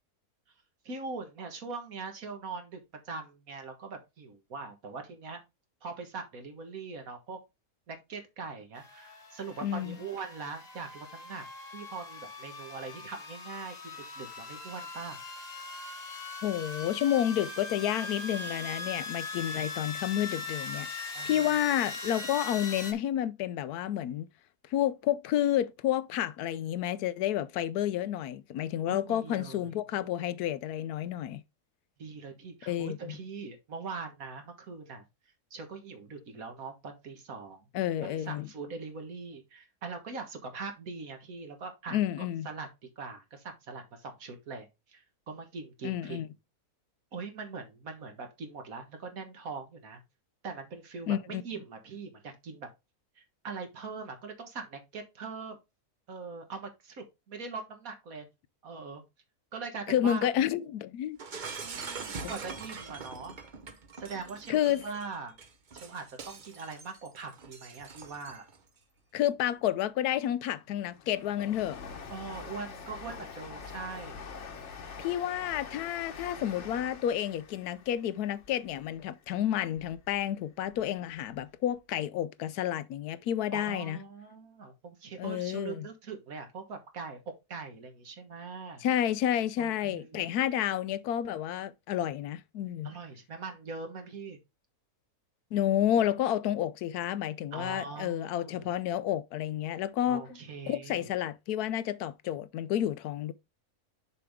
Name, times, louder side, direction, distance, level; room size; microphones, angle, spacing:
voice 1, 0.8-5.4 5.8-7.4 7.9-11.5 11.7-15.2 21.1-21.5 28.9-29.8 32.0-35.1 35.5-37.6 38.0-42.7 43.0-46.3 47.1-50.0 50.4-52.7 53.2-55.6 56.1-58.3 58.6-59.0 59.5-60.3 61.6-63.4 64.0-65.4 65.7-68.5 72.1-74.2 83.5-88.9 89.6-90.3 92.8-94.4 97.5-98.7 100.1-101.1, right 4 dB, 65° right, 1.8 m, -42 dB
engine spin up, 8.7-22.9, left 3 dB, 30° left, 1.3 m, -40 dB
voice 2, 9.6-10.0 16.4-24.3 24.7-31.4 32.7-33.2 37.7-38.5 41.9-42.5 45.8-46.3 51.1-51.4 59.9-61.2 62.2-62.3 64.5-64.9 69.1-71.8 75.0-84.0 85.2-85.9 88.8-92.9 95.5-100.2 100.6-103.3, left 11 dB, 85° left, 1.1 m, -30 dB
Shatter, 61.2-68.6, right 5 dB, 40° right, 0.8 m, -43 dB
Train, 70.0-80.2 80.6-81.5 81.7-81.8, left 5 dB, 50° left, 1.3 m, -46 dB
6.8 x 5.2 x 3.5 m
omnidirectional pair, 1.6 m